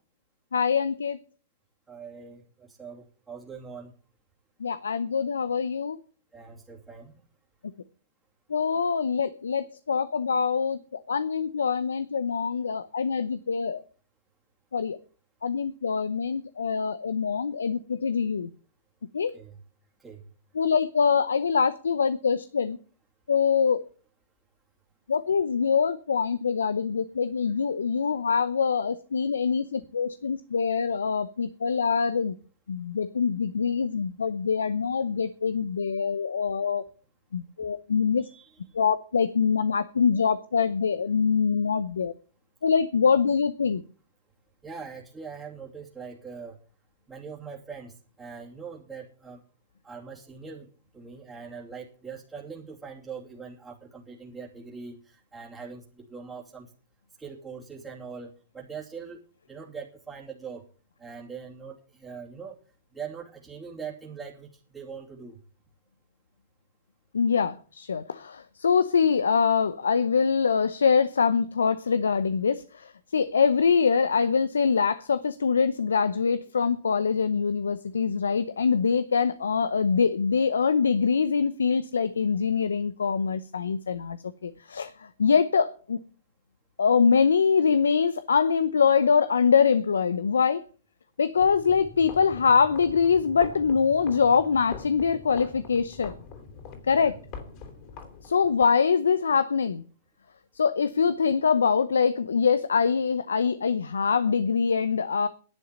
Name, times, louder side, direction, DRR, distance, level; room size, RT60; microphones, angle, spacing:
voice 1, 0.5-1.2 4.6-6.0 8.5-13.8 14.7-15.0 15.4-18.5 19.1-19.3 20.5-22.8 23.3-23.8 25.1-32.3 32.7-36.8 37.3-38.3 38.7-42.1 42.6-43.8 67.1-86.0 86.8-90.6 91.2-96.1 96.9-97.1 98.2-99.8 100.5-105.3, left 6 dB, 85° left, 13 dB, 0.7 m, -24 dB
voice 2, 1.9-3.9 6.3-7.2 19.3-19.6 20.0-20.2 37.6-37.7 38.2-38.6 44.6-46.6 47.1-49.4 49.8-50.7 50.9-56.7 57.2-59.2 59.5-60.7 61.0-62.6 62.9-65.4 96.9-97.1, right 5 dB, 15° right, -5 dB, 2.9 m, -42 dB
sound 1, 91.3-98.7, left 5 dB, 45° left, 3.3 m, -43 dB
11.0 x 9.4 x 7.2 m, 0.40 s
hypercardioid pair, 110°, 0 cm